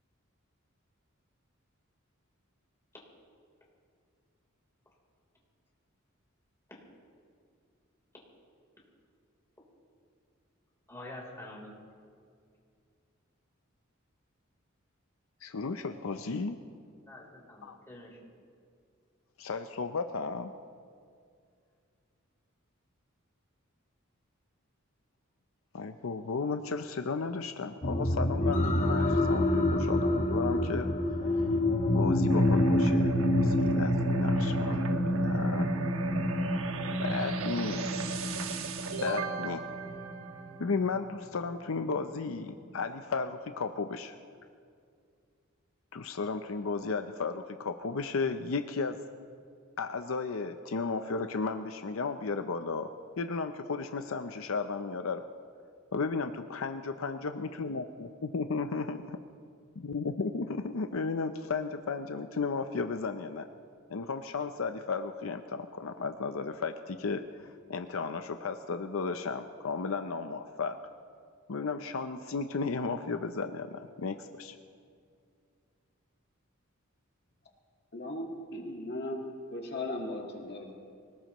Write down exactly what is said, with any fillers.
آقای اسپنانی. شروع شد بازی؟ بله بفرمایید ترنشون. سر صحبت هم؟ ای بابا من چرا صدا نداشتم؟ آقا سلام به همه عزیزان، خوشحالم امیدوارم که بازی با حال باشه. بازی از این نقشه ها رو ببینم بد نیست بد نیست. ببین من دوست دارم تو این بازی علی فروخی کاپو بشه. دوست دارم تو این بازی علی فروخی کاپو بشه، یکی از اعضای تیم مافیا رو که من بهش میگم و بیاره بالا، یه دونم که خودش مثل هم میشه شهروند میاره رو و ببینم تو پنجا پنجا میتونه ببینم تو پنجا پنجا میتونه مافیا بزنه یا نه. یعنی میخوام شانس علی فروخی امتحان کنم از نظر فکتی که امتحاناشو پس داده داداشم، کاملا ناموفق. ببینم شانسی میتونه یه مافیا بزنه یا نه. نکس باشه. سلام، منم خوشحالم باهاتون دارم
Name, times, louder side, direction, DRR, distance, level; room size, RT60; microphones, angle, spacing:
voice 1, 10.9-11.7 17.1-18.3, left 1 dB, 15° left, -3 dB, 3.7 m, -46 dB
voice 2, 15.4-16.6 17.6-17.8 19.4-20.5 25.7-30.9 31.3-31.4 31.9-35.8 37.0-37.9 39.0-39.6 40.6-44.2 45.9-49.0 49.8-52.9 53.2-55.2 55.9-59.0 59.8-63.5 63.9-67.2 67.7-70.8 71.5-74.6, left 4 dB, 75° left, 7 dB, 0.6 m, -34 dB
sound 1, 27.8-41.1 41.8-41.9, left 1 dB, 35° left, 1.2 m, -28 dB
sound 2, 32.3-40.9, right 5 dB, 75° right, 1.1 m, -38 dB
voice 3, 77.9-80.7, left 1 dB, 55° left, 0 dB, 1.8 m, -37 dB
24.5 x 18.5 x 3.1 m, 2.3 s
head